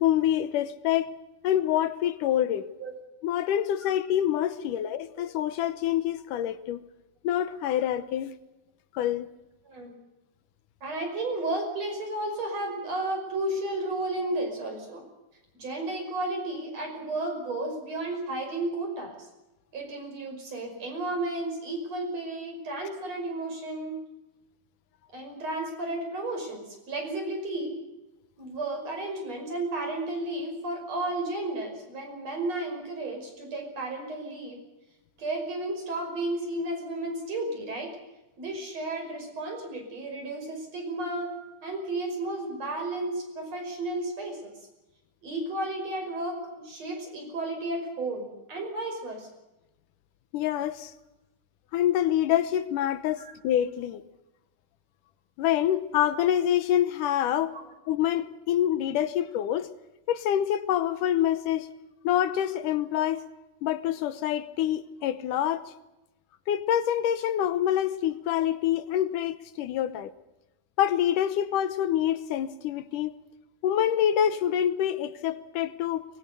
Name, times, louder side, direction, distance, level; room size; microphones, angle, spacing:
voice 1, 0.0-1.1 1.4-2.7 3.2-6.8 7.2-8.3 9.0-9.3 50.3-50.9 51.7-54.0 55.4-57.6 57.9-59.7 60.1-61.7 62.0-63.3 63.6-65.7 66.5-70.1 70.8-73.1 73.6-76.1, left 11 dB, 85° left, 2.5 m, -26 dB
voice 2, 10.8-15.0 15.5-19.2 19.7-24.0 25.1-27.8 28.4-34.6 35.2-37.9 38.4-41.3 41.6-44.5 45.2-49.3 57.5-57.6, right 2 dB, 50° right, 6.8 m, -33 dB
23.5 x 21.0 x 6.9 m
omnidirectional pair, 3.7 m